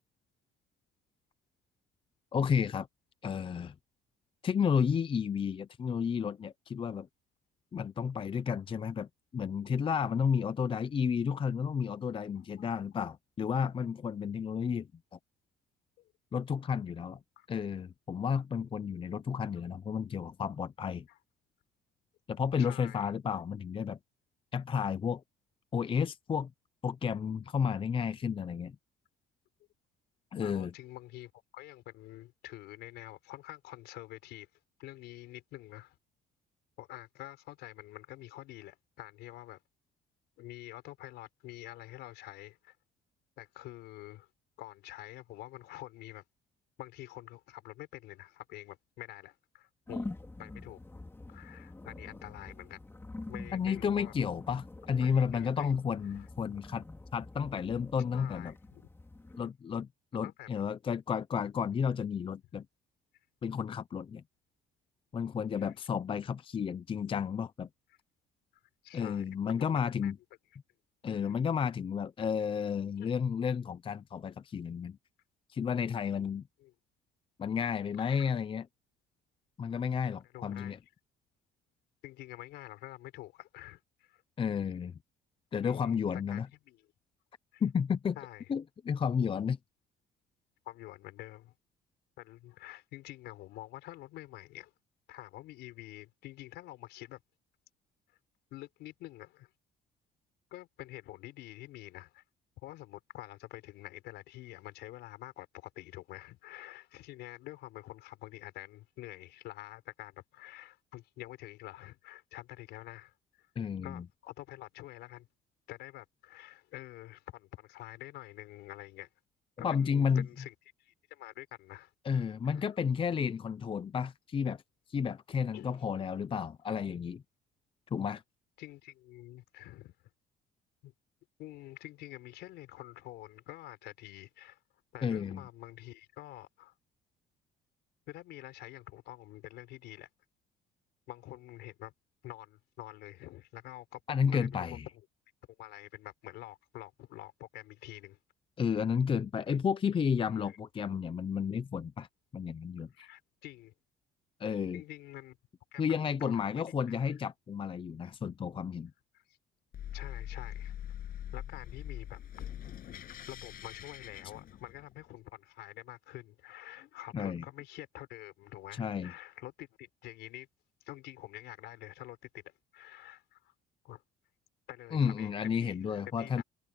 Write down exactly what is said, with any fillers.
โอเคครับเอ่อเทคโนโลยี อี วี กับเทคโนโลยีรถเนี่ยคิดว่าแบบมันต้องไปด้วยกันใช่ไหมแบบเหมือนเทสลามันต้องมีออโต้ไดฟ์ อี วี ทุกคันก็ต้องมีออโต้ไดฟ์เหมือนเทสลาหรือเปล่าหรือว่ามันควรเป็นเทคโนโลยีแบบรถทุกคันอยู่แล้วอะเออผมว่ามันควรอยู่ในรถทุกคันอยู่แล้วนะเพราะมันเกี่ยวกับความปลอดภัยแต่เพราะเป็นรถไฟฟ้าหรือเปล่ามันถึงได้แบบแอพพลายพวก โอ เอส พวกโปรแกรมเข้ามาได้ง่ายขึ้นอะไรเงี้ยเออแต่เอาจริงบางทีผมก็ยังเป็นถือในแนวแบบค่อนข้างคอนเซอร์เวทีฟเรื่องนี้นิดนึงนะบอกอ่ะก็เข้าใจมันมันก็มีข้อดีแหละการที่ว่าแบบมีออโต้ไพลอตมีอะไรให้เราใช้แต่คือก่อนใช้อะผมว่ามันควรมีแบบบางทีคนขับรถไม่เป็นเลยนะขับเองแบบไม่ได้แหละงงไปไม่ถูกอันนี้อันตรายเหมือนกันไม่อันนี้ก็ไม่ไม่รู้ว่าเกี่ยวปะอันนี้มันมันก็ต้องควรควรคัดคัดตั้งแต่เริ่มต้นตั้งใช่แต่แบบ รถรถรถตั้งแต่เนี่ยว่าก่อนก่อนก่อนก่อนที่เราจะมีรถแบบเป็นคนขับรถเนี่ยมันควรจะแบบสอบใบขับขี่อย่างจริงจังป่ะแบบเออใช่มัมันนก็มาถึงต้องแน่นไปเออมันก็มาถึงแบบเออเรื่องเรื่องของการสอบใบขับขี่มันมันคิดว่าในไทยมันมันง่ายไปไหมอะไรเงี้ยมันก็ไม่ง่ายหรอกดูง่ายความจริงเนี่ยจริงๆอะไม่ง่ายหรอกถ้าทำไม่ถูกอะเออแต่ด้วยความหยวนแต่นะนะ การที่มีใช่ ด้วยความหยวนเนี่ยความหยวนเหมือนเดิมแต่จริงๆอะผมมองว่าถ้ารถใหม่ๆเนี่ยถามว่ามี อี วี จริงๆถ้าเรามาคิดแบบลึกนิดนึงอะก็เป็นเหตุผลที่ดีที่มีนะเพราะว่าสมมติกว่าเราจะไปถึงไหนแต่ละที่อะมันใช้เวลามากกว่าปกติถูกไหมทีเนี้ยด้วยความเป็นคนขับบางทีอาจจะเหนื่อยล้าจากการแบบยังไม่ถึงอีกเหรอฉันตัดอีกแล้วนะอืก็อมอโต้ไพลอตช่วยแล้วกันจะได้แบบเออผ่อนผ่อนคลายได้หน่อยนึงอะไรเงี้ยคเป็นวามจริงมัน เป็นสิ่งที่ดีที่จะมาด้วยกันนะเออมันก็เป็นแค่เลนคอนโทรลป่ะที่แบบที่แบบแค่นั้นก็พอแล้วหรือเปล่าอะไรอย่างนี้ถูกไหมจริงๆอืมจริงๆอะมีแค่เลนคอนโทรลก็อาจจะดีแต่เอด้วยความอบางทีก็คือถ้ามีแล้วใช้อย่างถูกต้องมันเป็นเรื่องที่ดีแหละบางคนเห็นแบบนอนนอนเลยแล้วก็เอากระอันนั้นเกินไป อะไรไม่รู้มาผูกพวงมาลัยเป็นแบบเหมือนหลอกหลอกหลอกโปรแกรมอีกทีหนึ่งเอออันนั้นเกินไปไอ้พวกที่พยายามหลอกโปรแกรมเนี่ยมันมันไม่ควรป่ะมันอย่างนั้นเยอะจริงเอจอริงๆมันโปรแกรคือยังไงกมมันก็ฎหมายก็ควรไม่ได้ง่าย จะให้จับพวงมาลัยอยู่นะส่วนตัวความเห็นใช่ใช่แล้วการที่มีแบบระบบมาช่วยแล้วอ่ะมันก็ทำให้คุณผ่อนคลายได้มากขึ้นขับรถก็ใช่ไม่เครียดเท่าเดิมถูกไหมใช่รถติดติดอย่างนี้นี่จริงๆผมยังอยากได้เลยถ้ารถติดติดอ่ะไปเลยอืมขับเองอืมอันนี้เต็มที่เห็นด้วยเพราะถ้าเต็มที่อ่ะ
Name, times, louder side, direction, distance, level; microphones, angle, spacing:
voice 1, 2.3-2.9 3.2-3.7 4.4-7.1 7.7-15.2 16.3-17.2 17.5-21.1 22.3-24.0 24.5-25.2 25.7-26.5 26.8-28.8 30.3-30.7 53.5-56.9 57.1-58.5 59.4-62.7 63.4-64.2 65.1-67.7 68.9-70.2 71.0-75.0 75.5-76.4 77.4-78.7 79.6-80.8 84.4-85.0 85.5-86.5 87.6-88.2 88.5-89.6 113.6-114.0 119.6-120.3 122.0-124.6 124.9-127.2 127.9-128.2 135.0-135.4 144.1-144.8 148.6-152.1 152.3-153.1 154.4-154.8 155.8-158.9 167.1-167.4 168.8-169.1 174.9-176.4, left 7 dB, 30° left, 0.6 m, -32 dB
voice 2, 22.6-23.1 30.3-34.5 34.8-36.0 36.8-39.6 40.4-42.8 43.4-44.3 44.6-46.2 46.8-50.8 51.3-52.8 53.3-54.1 55.0-55.7 58.1-58.8 60.1-60.5 65.6-65.7 68.8-70.1 71.2-71.3 73.0-73.1 76.6-76.7 78.0-78.3 80.3-80.7 82.0-84.2 85.6-86.8 87.5-87.6 88.2-88.5 90.6-91.5 92.2-94.7 95.1-97.2 98.5-99.5 100.5-102.2 102.6-113.5 113.8-115.3 115.7-119.1 119.6-122.7 125.5-125.8 128.6-130.0 130.8-130.9 131.4-134.6 134.9-136.7 138.1-140.1 141.1-141.9 142.2-145.0 145.6-148.2 150.3-150.6 152.9-153.7 154.7-155.4 155.7-156.7 159.1-159.4 159.9-160.7 161.3-162.2 163.3-170.5 170.8-173.5 173.8-174.0 174.7-176.4, left 16 dB, 85° left, 5.8 m, -47 dB
Bison - Yellowstone National Park, 49.9-59.5, left 2 dB, 15° left, 4.7 m, -46 dB
sound 1, 159.7-165.0, left 11 dB, 60° left, 7.0 m, -43 dB
cardioid pair, 110°, 17 cm